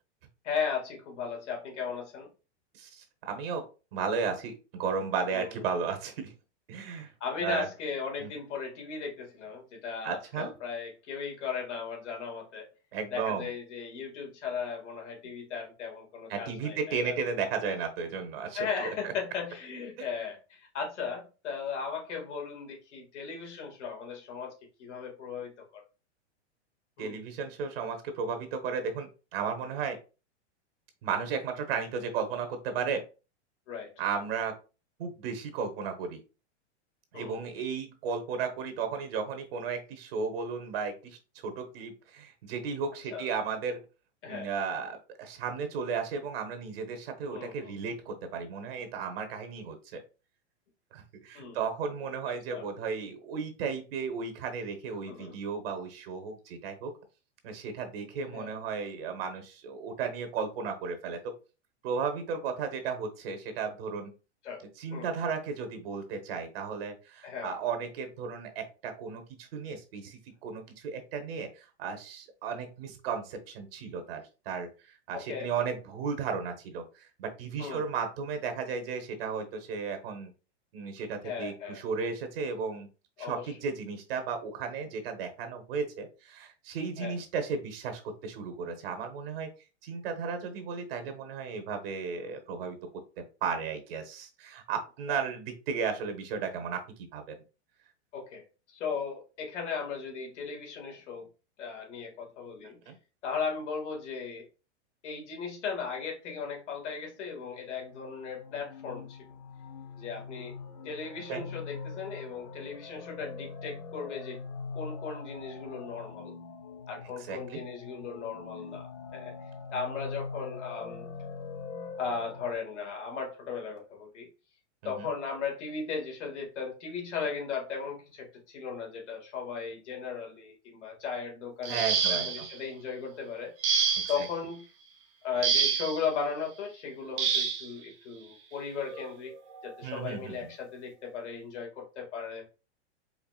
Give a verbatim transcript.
হ্যাঁ, আছি খুব ভালো আছি। আপনি কেমন আছেন? আমিও ভালোই আছি। গরম বাদে হুম, আরকি হুম। ভালো আছি। আমি না আর আজকে হুম, অনেকদিন পরে টিভি দেখতেছিলাম। যেটা আচ্ছা, আজকাল প্রায় কেউই করে না আমার জানা মতে। দেখা একদম। যায় যে YouTube ছাড়া মনে হয় টিভিতে আর তেমন কোন হ্যাঁ, কাজ নাই, টিভিতে তাই টেনে, না? টেনে দেখা যায় না তো এজন্য হ্যাঁ, আসলে। হ্যাঁ। আচ্ছা, তা আমাকে বলুন দেখি টেলিভিশন শো আমাদের সমাজকে কিভাবে প্রভাবিত করে? হুম, টেলিভিশন শো সমাজকে প্রভাবিত করে দেখুন, আমার মনে হয় মানুষ একমাত্র প্রাণী তো যে কল্পনা করতে পারে, রাইট। আমরা খুব বেশি কল্পনা করি। হুম, এবং এই কল্পনা করি তখনই যখনই কোনো একটি শো বলুন বা একটি ছোট ক্লিপ যেটি হোক আচ্ছা। সেটি আমাদের উম হ্যাঁ। আ সামনে চলে আসে এবং আমরা নিজেদের সাথে হুম, ওটাকে হুম, রিলেট করতে পারি। মনে হয় এটা আমার কাহিনীই হচ্ছে। হুম। তখন মনে হয় যে আচ্ছা। বোধহয় ওই টাইপে ওইখানে রেখে ওই হুম, ভিডিও বা ওই শো হোক যেটাই হোক, সেটা দেখে হ্যাঁ। মনে হয় আ মানুষ ওটা নিয়ে কল্পনা করে ফেলে। তো প্রভাবিতর কথা যেটা হচ্ছে সেটা ধরুন আচ্ছা। হুম, চিন্তাধারাকে যদি বলতে চাই তাহলে আ হ্যাঁ। অনেকের ধরুন একটা কোনো কিছু নিয়ে স্পেসিফিক কোনো কিছু একটা নিয়ে আস অনেক মিসকনসেপশন ছিল তার। তার আ ওকে। সেটা নিয়ে অনেক ভুল ধারণা ছিল। বা টিভি হুম। শোর মাধ্যমে দেখা যায় যে সেটা হয়তো সে এখন উম সেটা থেকে হ্যাঁ, একটু হ্যাঁ। সরে এসেছে এবং সঠিক যে অবশ্যই। জিনিসটা বা ওখানে যেটা দেখানো হয়েছে, সেই হ্যাঁ। জিনিসটা সে বিশ্বাস করতে শুরু করেছে। আমার মনে হয় চিন্তাধারা যদি বলি তাইলে মনে হয় এভাবে প্রভাবিত করতে পারে I guess। আপনার দিক থেকে আসলে বিষয়টা কেমন? আপনি কি ভাবেন? ওকে। সো এখানে আমরা যদি টেলিভিশনের শো টা নিয়ে কথা বলি, হুম, হুম। তাহলে আমি বলব যে এই জিনিসটা না আগের থেকে অনেক পাল্টায় গেছে এবং এটা এক ধরনের প্ল্যাটফর্ম ছিল। যে আপনি ওকে। টেলিভিশন শো দেখতেছেন এবং টেলিভিশন শোটা ডিকটেক্ট করবে যে কোন, কোন জিনিসগুলো নরমাল আর কোন, কোন এক্সাক্টলি। জিনিসগুলো নরমাল না। হ্যাঁ? তা আমরা যখন আম আ ধরেন আ আমার ছোটবেলার কথা বলি। হুম, হুম। তখন আমরা টিভিতে যেসব দেখতাম, টিভি ছাড়া কিন্তু আর তেমন কিছু একটা ছিল না যেটা সবাই জেনারেলি কিংবা চায়ের দোকানে একদম, ফ্যামিলির একদম। সাথে এনজয় করতে পারে। তখন এক্সাক্টলি। আ যে শো গুলা বানানো হতো সেগুলো হতো একটু, একটু পরিবার কেন্দ্রিক। যাতে হুম, সবাই হুম, হুম, মিলে হুম। একসাথে দেখতে পারে, এনজয় করতে পারে।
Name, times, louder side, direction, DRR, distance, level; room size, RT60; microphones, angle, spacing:
voice 1, 0.4-2.3 5.3-5.6 6.9-12.7 13.1-17.2 18.5-25.8 27.0-27.2 33.7-33.9 37.1-37.5 43.1-43.2 44.2-44.5 47.3-47.7 51.3-51.6 52.3-52.6 55.1-55.4 58.2-58.6 64.4-64.6 64.9-65.1 67.2-67.6 75.1-75.5 77.6-77.9 81.2-81.8 83.2-83.5 87.0-87.2 95.1-95.2 98.1-101.3 101.6-102.8 103.2-104.5 105.0-109.2 110.0-110.5 110.8-114.4 114.7-116.3 116.9-119.3 119.7-121.1 122.0-124.3 124.8-133.5 134.1-134.6 135.2-139.3 139.6-142.4, left 6 dB, 80° left, 0 dB, 2.0 m, -37 dB
voice 2, 2.7-3.6 3.9-6.3 6.7-7.1 7.4-7.7 8.2-8.3 10.0-10.5 12.9-13.5 16.3-19.1 27.0-30.0 31.0-33.0 34.0-34.5 35.0-36.2 37.1-41.2 41.4-43.8 44.3-50.0 50.9-56.9 57.4-61.3 61.8-64.1 64.8-80.3 80.7-82.9 83.2-89.5 89.8-92.8 93.4-96.8 97.1-97.2 102.9-103.0 111.3-111.4 117.3-117.6 124.8-125.1 131.7-132.4 134.2-134.3 139.8-140.5, right 5 dB, 55° right, 7 dB, 1.1 m, -34 dB
sound 1, 107.8-122.5, left 5 dB, 30° left, 0.4 m, -43 dB
sound 2, 131.6-132.5 133.6-134.3 135.4-136.0 137.2-137.7 138.9-139.0 139.5-139.7, right 6 dB, 20° right, 0.6 m, -27 dB
4.8 x 3.2 x 2.4 m, 0.32 s
supercardioid pair, 160°, 35 cm